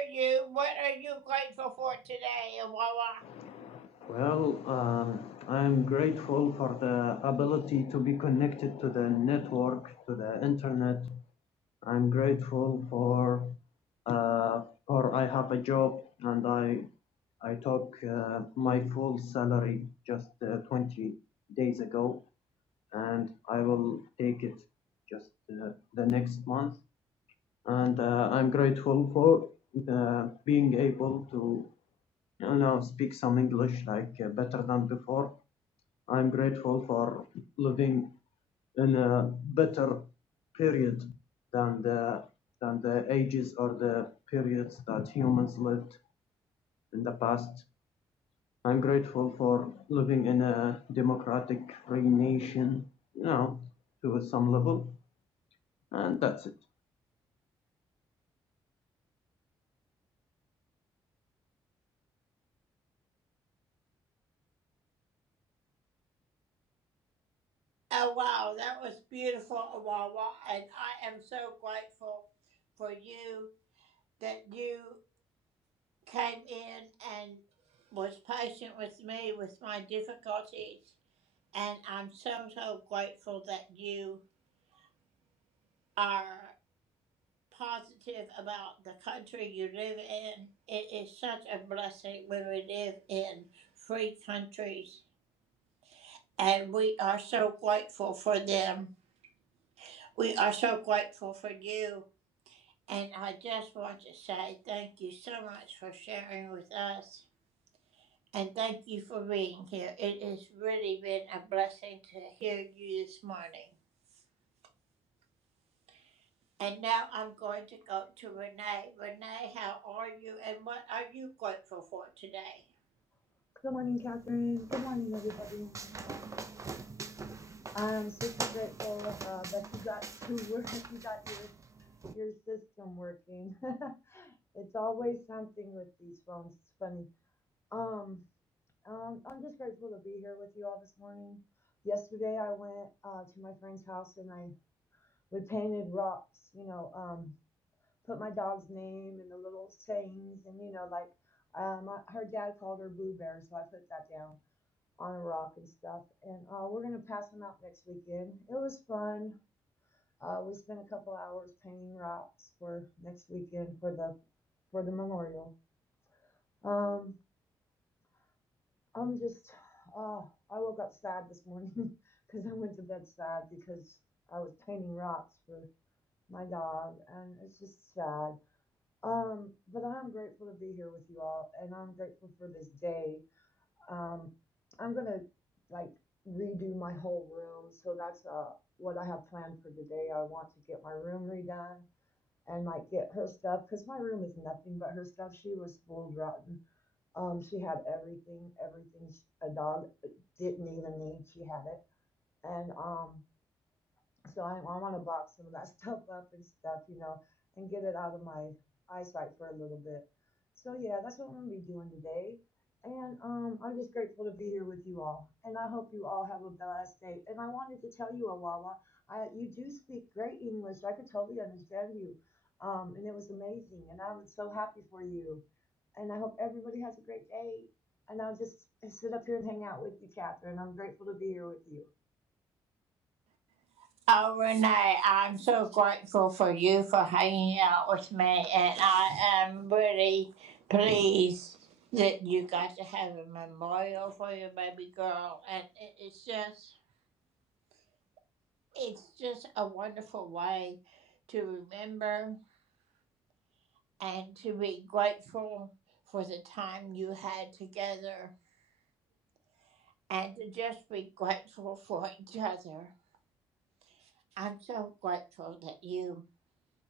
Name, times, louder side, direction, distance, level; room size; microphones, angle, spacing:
voice 1, 0.0-3.2 67.9-72.2 72.8-73.5 74.2-75.0 76.1-77.4 77.9-80.8 81.5-84.2 86.0-86.5 87.5-95.0 95.9-98.9 99.8-102.0 102.9-107.2 108.3-113.7 116.6-122.6 234.1-241.6 241.9-246.7 248.7-250.8 251.3-252.4 254.0-255.7 256.1-258.3 260.1-262.9 264.4-266.2, right 7 dB, 80° right, 0.5 m, -33 dB
voice 2, 3.4-11.2 11.8-13.6 14.1-16.9 17.4-21.2 21.6-22.2 22.9-24.5 25.1-26.8 27.7-31.7 32.4-35.3 36.1-37.2 37.6-38.1 38.8-40.0 40.5-41.1 41.5-42.3 42.6-46.0 46.9-47.6 48.6-52.9 53.1-53.7 54.0-55.0 55.9-56.5, left 8 dB, 75° left, 0.4 m, -29 dB
voice 3, 123.6-126.3 127.7-131.5 132.1-136.5 136.8-137.1 137.7-138.2 138.8-141.4 141.8-144.5 145.3-146.2 146.5-147.3 148.1-151.1 151.5-154.4 155.0-159.3 160.2-164.1 164.7-165.5 166.6-167.1 168.9-171.9 172.3-174.0 174.3-175.2 175.5-175.7 176.3-178.4 179.0-183.2 183.8-184.3 184.8-185.2 185.7-185.9 186.2-191.8 192.5-196.6 197.1-199.9 200.4-201.8 202.4-203.2 204.2-207.2 207.6-208.5 208.9-210.0 210.6-212.4 212.8-218.7 219.1-222.1 222.6-225.4 225.9-227.6 228.1-228.5 228.8-231.9, left 2 dB, 25° left, 1.0 m, -40 dB
sound 1, 124.0-132.1, right 4 dB, 30° right, 0.5 m, -44 dB
4.2 x 2.5 x 2.7 m
supercardioid pair, 50°, 11 cm